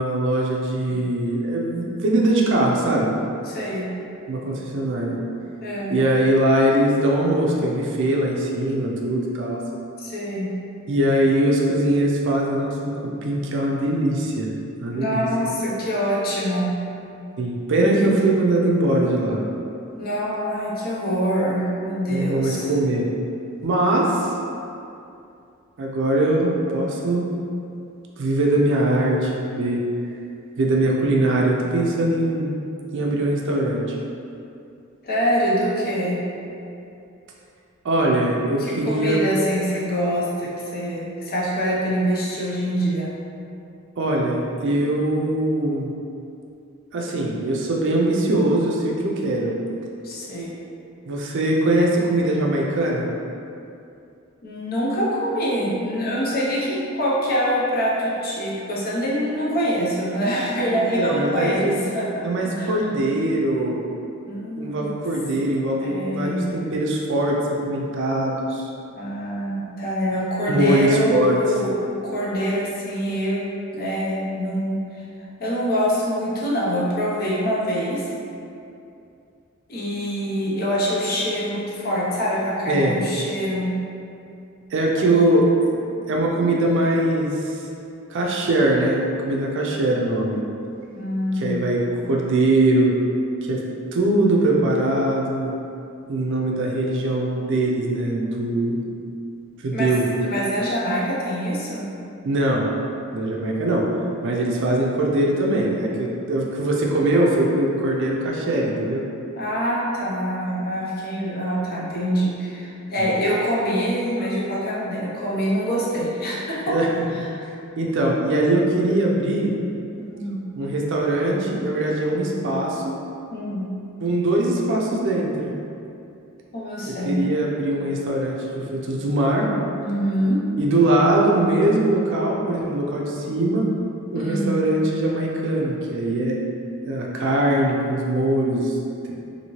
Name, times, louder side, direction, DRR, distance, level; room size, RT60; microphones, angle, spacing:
voice 1, 0.0-3.1 4.3-5.2 5.9-9.6 10.9-12.9 13.2-14.5 14.8-15.2 17.4-19.4 22.1-23.1 23.6-24.3 25.8-27.3 28.2-29.8 30.6-32.5 32.9-34.0 37.8-39.2 44.0-45.9 46.9-49.5 51.1-53.1 60.7-61.8 62.2-63.8 64.6-67.4 67.6-68.7 70.5-71.4 82.7-82.9 84.7-87.3 88.1-89.0 89.2-90.4 91.4-91.8 92.1-92.9 93.4-93.6 93.9-95.5 96.1-98.8 99.6-100.0 102.2-102.7 103.1-103.8 104.2-109.0 113.0-113.1 116.7-116.9 117.8-119.5 120.6-122.9 124.0-125.5 126.9-129.4 130.6-133.6 134.1-136.4 136.9-138.7, right 1 dB, 60° right, -2 dB, 0.4 m, -21 dB
voice 2, 3.5-3.9 5.6-5.9 10.0-10.5 14.9-16.7 18.2-18.3 19.9-22.7 35.0-36.2 38.6-43.1 50.0-50.5 54.4-62.2 62.5-62.7 64.3-65.0 65.8-66.5 69.0-74.8 75.4-78.1 79.7-83.7 90.9-91.6 99.7-101.9 109.4-116.8 117.1-117.3 120.0-120.4 123.3-123.7 126.5-127.3 129.8-130.4 134.1-134.5, equal, 45° left, -5 dB, 0.6 m, -25 dB
2.8 x 2.7 x 3.0 m, 2.6 s
head